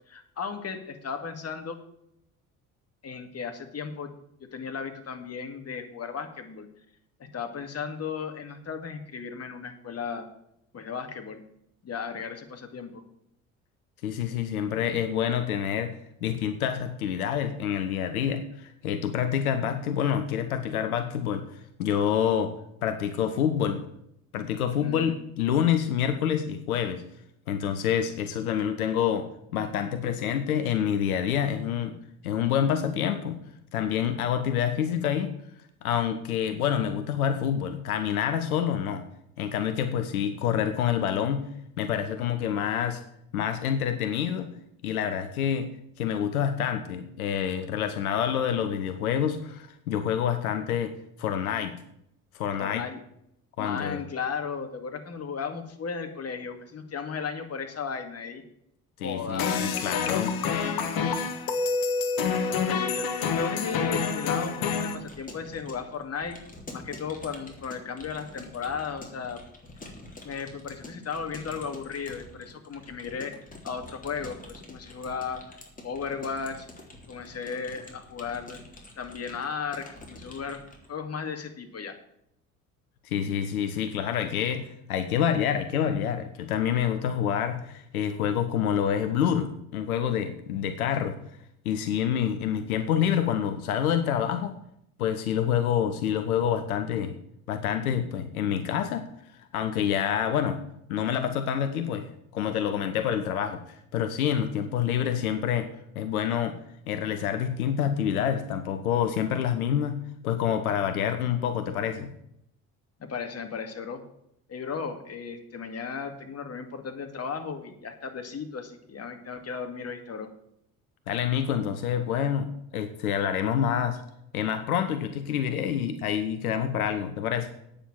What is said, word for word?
Aunque estaba pensando en que hace tiempo yo tenía el hábito también de jugar básquetbol. Estaba pensando en las tardes inscribirme en una escuela pues de básquetbol, ya agregar ese pasatiempo. Sí, sí, sí, siempre es bueno tener distintas actividades en el día a día. Eh, ¿tú practicas básquetbol? ¿No quieres practicar básquetbol? Yo practico fútbol. Practico Mm, fútbol lunes, miércoles y jueves. Entonces, eso también lo tengo bastante presente en mi día a día. Es un, es un buen pasatiempo. También hago actividad física ahí. Aunque, bueno, me gusta jugar fútbol. Caminar solo, no. En cambio que pues sí, correr con el balón me parece como que más, más entretenido y la verdad es que, que me gusta bastante. Eh, relacionado a lo de los videojuegos, yo juego bastante Fortnite. Fortnite, Fortnite. Man, cuando... claro, ¿te acuerdas cuando lo jugábamos fuera del colegio? Que si nos tiramos el año por esa vaina ahí. Sí, sí, Joda. sí, claro. Sí, yo, yo en mi, en mi lado, el pasatiempo ese de jugar Fortnite, más que todo cuando, con el cambio de las temporadas, o sea, me, me pareció que se estaba volviendo algo aburrido y por eso como que migré a otro juego, pues comencé a jugar Overwatch, comencé a jugar también Ark, comencé a jugar juegos más de ese tipo ya. Sí, sí, sí, sí, claro, hay que, hay que variar, hay que variar. Yo también me gusta jugar eh, juegos como lo es Blur, un juego de, de carro. Y sí, en mi, en mis tiempos libres, cuando salgo del trabajo, pues sí lo juego, sí lo juego bastante, bastante pues, en mi casa. Aunque ya, bueno, no me la paso tanto aquí, pues, como te lo comenté por el trabajo. Pero sí, en los tiempos libres siempre es bueno eh, realizar distintas actividades, tampoco siempre las mismas, pues como para variar un poco, ¿te parece? Me parece, me parece, bro. Hey, bro, este, mañana tengo una reunión importante del trabajo y ya es tardecito, así que ya me tengo que ir a dormir, ¿oíste, bro? Dale, Nico, entonces, bueno, este, hablaremos más, eh, más pronto, yo te escribiré y ahí quedamos para algo, ¿te parece?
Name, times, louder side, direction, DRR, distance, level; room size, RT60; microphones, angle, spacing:
voice 1, 0.0-1.8 3.0-4.1 4.5-6.7 7.2-10.3 10.7-11.4 11.8-13.0 24.7-25.1 52.6-53.0 53.6-58.4 59.0-59.6 62.5-64.6 64.8-66.4 66.7-69.4 70.2-73.4 73.6-75.5 75.8-76.7 77.1-78.6 79.0-80.6 80.9-82.0 113.0-114.0 114.5-120.3, left 6 dB, 35° left, 6 dB, 2.2 m, -35 dB
voice 2, 14.0-15.9 16.2-22.5 22.8-23.9 24.3-27.0 27.5-32.0 32.2-33.4 33.7-35.3 35.8-39.1 39.4-41.5 41.8-43.0 43.3-44.5 44.8-45.7 46.0-50.9 51.2-51.8 52.3-52.8 53.6-54.0 59.0-60.3 83.0-91.2 91.6-94.6 95.0-97.2 97.5-99.0 99.4-100.6 100.9-105.7 105.9-106.6 106.9-112.1 121.1-124.0 124.3-127.5, left 9 dB, 80° left, 8 dB, 1.0 m, -27 dB
sound 1, 59.4-64.9, left 5 dB, 55° left, 1.7 m, -27 dB
Keyboard (musical) / Computer keyboard, 64.8-80.9, left 2 dB, 20° left, 3.5 m, -47 dB
9.1 x 7.0 x 8.6 m, 0.75 s
hypercardioid pair, 65°, 42 cm